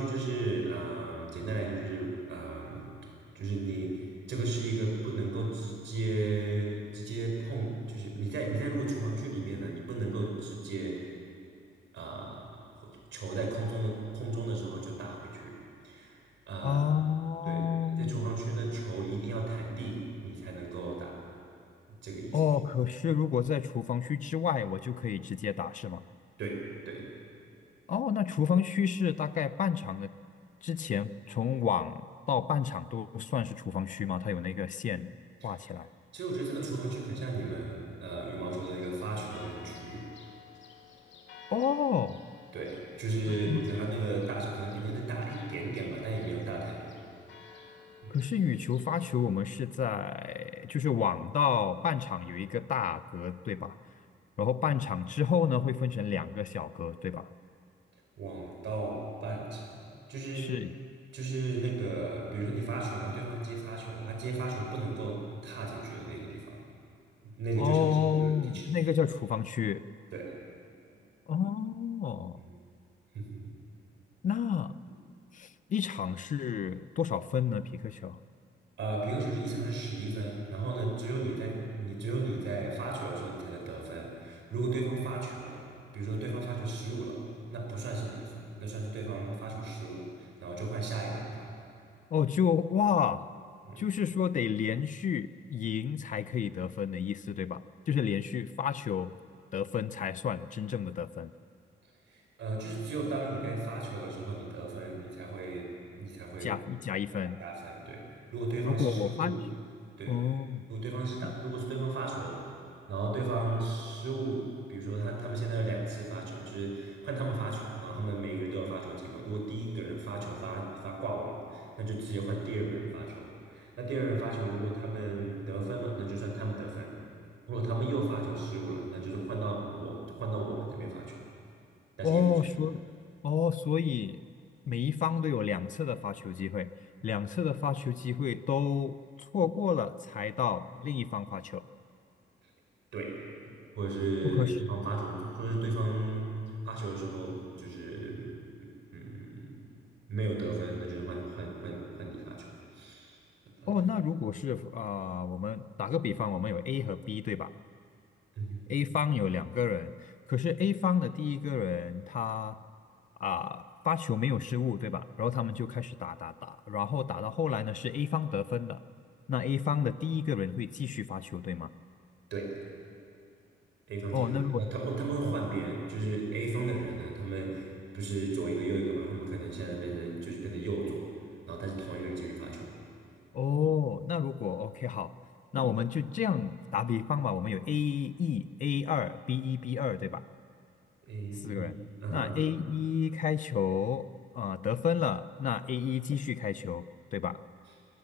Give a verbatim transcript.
就是呃，简单来说就是呃，就是你这个是一个不能够直接直接碰，就是你在你在如果球环区里面呢，你不能够直接呃球在空中的空中的时候就打回去，呃，对，在哦，球环区的球一定要弹地，你才能够打，这个意思。哦，可是如果在厨房区之外，我就可以直接打，是吗？对对。哦，那厨房区是大概半场的之前，从网到半场都算是厨房区吗？它有那个线画起来。其实我觉得这个厨房区很像你们呃羽毛球的一个发球的那个区域。哦，对，就是我觉得他那个大小可能你能打一点点吧，但也没有大太多。可是羽球发球，我们是在就是网到半场有一个大格，对吧？然后半场之后呢，会分成两个小格，对吧？网到半场，就是是就是那个，比如说你发球，对方接发球，他接发球不能够踏进去的那个地方，那个就像是一个地哦，那个叫池。厨房区。对。哦，那一场是多少分呢？匹克球？呃，比如说一场是十一分，然后呢，只有你在你只有你在发球的时候你才能得分。如果对方发球，比如说对方发球失误了，那不算是你的分，那算是对方发球失误，然后就换下一个人发。哦，就哇，就是说得连续赢才可以得分的意思，对吧？就是连续发球得分才算真正的得分。呃，就是只有当你在发球的时候，你得分，你才会你才会加加一分。加分。对，如果对如方果我发，失误，对，哦，如果对方是打，如果是对方发球，然后对方失误，比如说他他们现在有两次发球，就是换他们发球，然后他们每个人都有发球机会。如果第一个人发球发发挂网，那就直接换第二个人发球。那第二个人发球，如果他们得分了，那就算他们得分；如果他们又发球失误了，那就是换到我换到我们这边发球，但是也是哦，球的。说，哦，所以每一方都有两次的发球机会，两次的发球机会都错过了才到另一方发球。对，或者不可是对方发球，或者是对方发球的时候，就是嗯没有得分，那就换换换换你发球。哦，那如果是啊、呃我们打个比方，我们有 A 和 B，对吧？A 方有两个人，可是 A 方的第一个人他啊、发球没有失误，对吧？然后他们就开始打打打，然后打到后来呢是 A 方得分的，那 A 方的第一个人会继续发球，对吗？对，A 方继哦，续，那如果呃，他们他们会换边，就是 A 方的人呢，他们不是左一个右一个嘛，他们可能现在变成就是变成右左，然后但是同一个人继续发球。哦，那如果 OK 好，那我们就这样打比方吧，我们有 A 一、A 二、B 一、B 二，对吧？A 四个人。一，那 A 嗯，一开球，呃，得分了，那 A 一继续开球，对吧？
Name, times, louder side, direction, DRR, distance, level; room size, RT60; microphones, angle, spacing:
voice 1, 0.0-2.9 3.3-11.1 11.9-12.5 12.8-15.6 15.8-16.2 16.5-16.8 17.5-17.7 18.0-21.2 22.0-22.4 26.4-27.1 35.4-35.5 36.1-40.1 42.5-46.9 48.0-48.2 58.2-60.5 61.1-66.6 67.2-68.7 70.1-70.4 72.4-72.5 73.1-73.5 78.8-85.7 85.9-87.2 87.5-91.5 93.6-93.8 102.1-105.7 106.0-106.5 107.1-109.4 110.0-110.2 110.7-112.4 112.9-127.0 127.5-131.2 132.0-132.2 142.9-143.2 143.5-148.3 148.6-149.7 150.1-153.2 153.6-153.7 158.4-158.6 172.3-172.6 173.9-181.1 181.5-182.7 191.0-191.7 192.0-192.4, right 3 dB, 85° right, 1 dB, 5.2 m, -35 dB
voice 2, 16.6-18.3 22.3-26.0 27.9-30.1 30.6-35.1 35.4-35.9 41.5-42.2 43.5-43.7 48.1-53.8 54.4-57.3 60.3-60.7 67.6-69.8 71.3-72.4 74.2-74.8 75.3-78.2 92.1-93.3 93.8-99.2 99.5-101.3 106.4-107.4 108.6-109.4 110.1-110.7 111.2-111.3 132.0-132.9 133.2-134.2 134.7-136.7 137.0-141.6 144.2-144.6 153.7-157.5 158.7-162.6 163.2-168.8 169.3-171.7 174.1-174.6 183.3-185.1 185.5-190.3 191.4-191.7 192.1-194.1 194.3-196.9 197.1-197.4, left 8 dB, 45° left, 16 dB, 0.5 m, -31 dB
Church bell, 38.5-49.2, left 6 dB, 80° left, 2.4 m, -53 dB
22.5 x 18.5 x 7.4 m, 2.4 s
wide cardioid pair, 180°, 19 cm